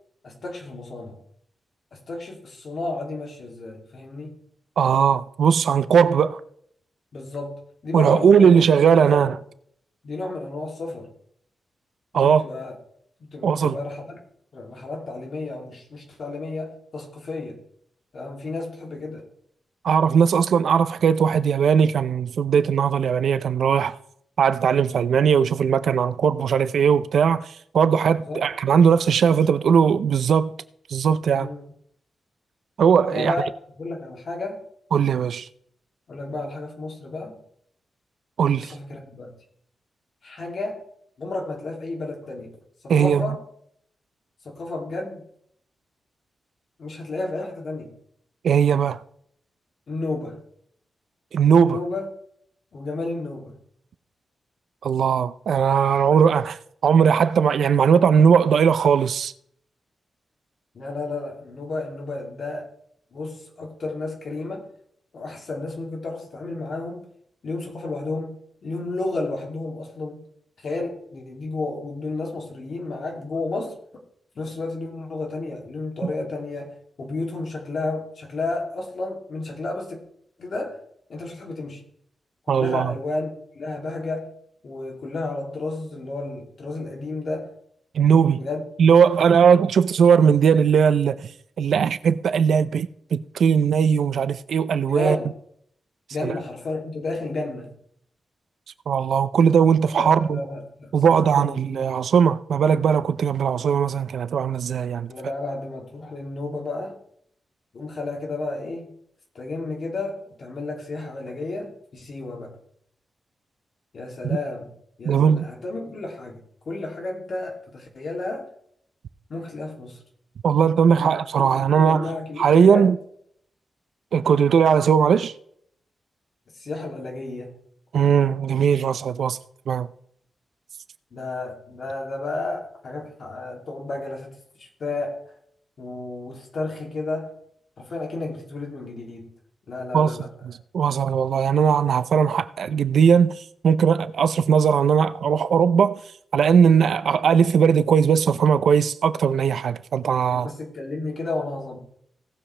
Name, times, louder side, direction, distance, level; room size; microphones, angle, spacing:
voice 1, 0.2-1.2 1.9-4.4 7.1-8.5 8.9-9.3 10.0-11.1 12.1-12.7 13.2-14.2 14.5-17.6 18.1-19.3 28.1-28.5 31.3-31.7 33.1-33.4 33.8-34.6 36.1-37.4 38.5-39.3 40.2-40.8 41.2-42.5 42.8-43.4 44.4-45.2 46.8-47.9 49.9-50.4 51.5-52.1 52.7-53.6 60.7-62.7 63.1-64.7 65.1-67.0 67.4-70.3 70.6-73.8 74.3-80.0 80.4-80.8 81.1-81.9 82.5-83.3 83.5-84.3 84.6-87.5 88.3-88.6 89.5-89.6 94.9-95.3 96.1-97.8 100.0-100.9 101.2-102.0 105.1-107.0 107.7-108.9 109.3-112.6 113.9-114.7 115.0-118.5 119.3-120.0 120.9-121.1 121.4-122.9 126.5-127.6 131.1-135.2 135.8-137.3 137.8-139.3 139.7-140.3 150.3-151.8, left 2 dB, 50° left, 2.6 m, -32 dB
voice 2, 4.8-6.4 7.9-9.3 12.1-12.5 13.4-13.8 19.8-24.0 24.4-27.4 27.7-30.5 30.9-31.5 32.8-33.3 34.9-35.5 38.4-38.7 42.9-43.4 48.4-49.0 51.3-51.8 54.8-56.6 56.8-59.3 76.0-76.1 82.5-82.9 87.9-88.4 88.8-91.2 91.6-95.2 96.2-96.3 98.9-100.4 100.9-105.1 115.1-115.5 120.4-122.1 122.4-122.9 124.1-125.3 127.9-129.4 129.7-129.9 139.9-140.1 140.4-146.0 146.3-150.5, right 7 dB, 75° right, 0.5 m, -19 dB
18.0 x 7.3 x 3.3 m
wide cardioid pair, 145°, 0 cm